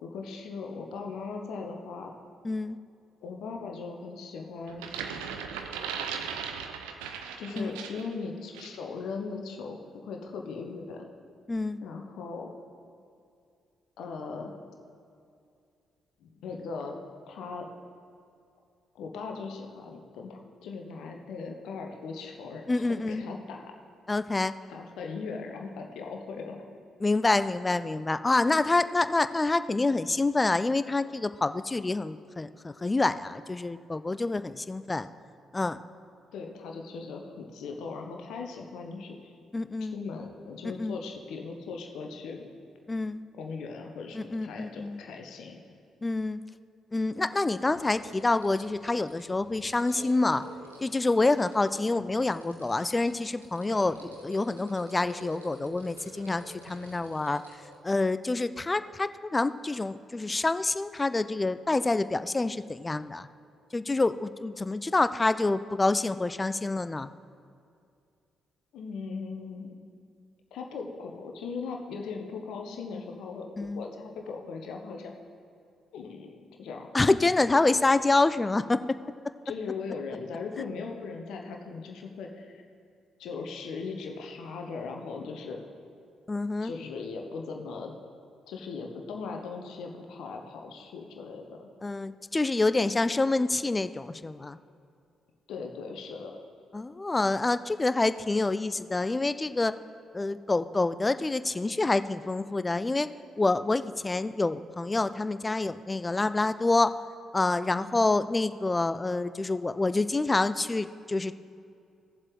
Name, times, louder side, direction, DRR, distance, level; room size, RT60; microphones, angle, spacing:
voice 1, 0.0-2.1 3.2-4.8 7.4-11.1 11.8-12.5 14.0-14.6 16.2-17.7 18.9-23.7 24.7-26.6 36.3-39.3 39.9-42.5 43.4-45.6 52.9-53.0 68.7-69.7 70.5-75.1 75.9-76.9 79.4-82.6 83.2-85.6 86.6-88.1 88.5-91.7 95.5-96.4 107.8-108.0, left 4 dB, 60° left, 2 dB, 0.9 m, -39 dB
voice 2, 2.4-2.8 7.6-7.7 11.5-11.8 22.7-23.2 24.1-24.5 27.0-35.1 35.5-35.8 39.5-40.0 40.6-41.0 42.9-43.2 44.1-45.0 46.0-46.4 46.9-50.4 50.8-57.4 57.8-63.3 63.7-67.1 73.6-73.8 76.9-79.0 86.3-86.7 91.8-94.6 96.7-99.7 100.1-103.1 103.4-107.0 107.3-111.4, left 2 dB, 25° left, 13 dB, 0.4 m, -27 dB
sound 1, 4.7-8.1 8.5-8.8, right 7 dB, 70° right, 0.5 m, -37 dB
sound 2, 47.5-57.8, equal, 90° right, 0.9 m, -50 dB
17.0 x 7.4 x 3.2 m, 2.4 s
figure-of-eight pair, 40°, 0 cm